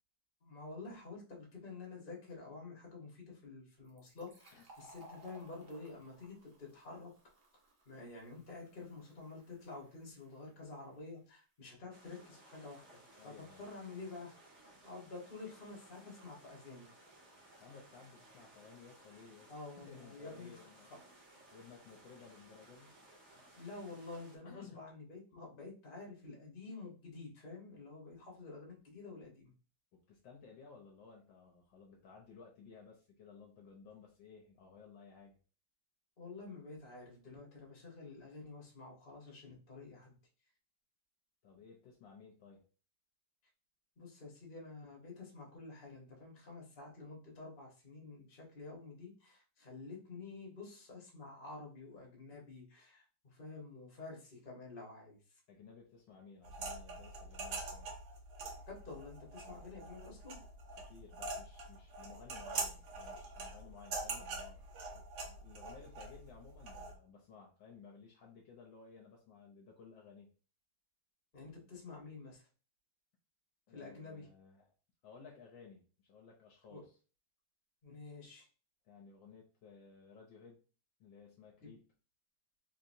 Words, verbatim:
ما والله حاولت قبل كده ان انا اذاكر او اعمل حاجه مفيده في ال- في المواصلات. بس انت فاهم برضو ايه اما تيجي تت- تتحرك، ما يعني انت قاعد كده في المواصلات عمال تطلع وتنزل وتغير كذا عربيه، مش هتعرف تركز في حاجه واحده. فبضطر اعمل ايه بقى؟ افضل طول الخمس ساعات اسمع في اغاني. عندك ساعات بتسمع كلام يا اسطى ليه يا اه والله يا اسطى؟ ابني. ليه ودنك مطربة للدرجة دي؟ لا والله ده انا غصب عني بقيت ما بقيت عارف القديم والجديد، فاهم اللي هو بقيت حافظ الاغاني الجديده والقديمه. وبتستمتع بيها ولا اللي هو انت خلاص بتعدي الوقت بيها بس كده اللي هو انت جدام بس ايه اهو يلا اي حاجة؟ والله ما بقيت عارف دلوقتي، انا بشغل الاغاني واسمع وخلاص عشان الطريق يعدي. طب ايه بتسمع مين طيب؟ بص يا سيدي انا بقيت اسمع كل حاجه، انت فاهم، خمس ساعات لمده اربع سنين بشكل يومي دي خلتني بص اسمع عربي واجنبي وفاهم وفارسي كمان لو عايز. اجنبي بتسمع مين عشان انا دايس في الاجنبي شوية؟ بجد والله انت بتسمع اغاني اجنبي اصلا؟ كتير بس مش مش لمغني معين او مش لمغني معين فاهم اللي هو الاغنية اللي بتعجبني عموما ب- بسمعها فاهم ما ماليش حد كده اللي هو ايه انا بسمع اللي ده كل اغانيه. يعني انت بتسمع مين مثلا في الاجنبي؟ أه اقول لك اغاني مش اقول لك و- اشخاص. ماشي. يعني اغنية راديو هيد اللي هي اسمها كريب.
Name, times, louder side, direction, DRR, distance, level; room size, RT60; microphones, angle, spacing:
voice 1, 0.4-7.1 7.8-13.0 13.2-14.3 14.8-16.9 19.5-20.6 23.5-29.5 36.2-40.1 44.0-55.2 58.7-60.4 71.3-72.4 73.7-74.3 76.7-76.8 77.8-78.5 81.6-81.7, left 3 dB, 30° left, -2 dB, 1.2 m, -49 dB
Fill (with liquid), 3.8-11.2, right 1 dB, 85° right, 0.5 m, -62 dB
sound 1, 11.9-24.4, right 1 dB, 45° right, 1.1 m, -61 dB
voice 2, 13.2-13.6 17.5-20.9 21.5-22.9 24.4-24.8 29.9-35.4 41.4-42.6 55.5-57.9 60.8-64.7 64.9-70.3 73.7-74.7 75.0-77.0 78.8-80.6 81.0-81.8, left 5 dB, 70° left, 0 dB, 1.3 m, -57 dB
sound 2, 56.4-66.9, right 3 dB, 65° right, 1.3 m, -44 dB
3.8 x 2.9 x 2.6 m, 0.37 s
omnidirectional pair, 2.3 m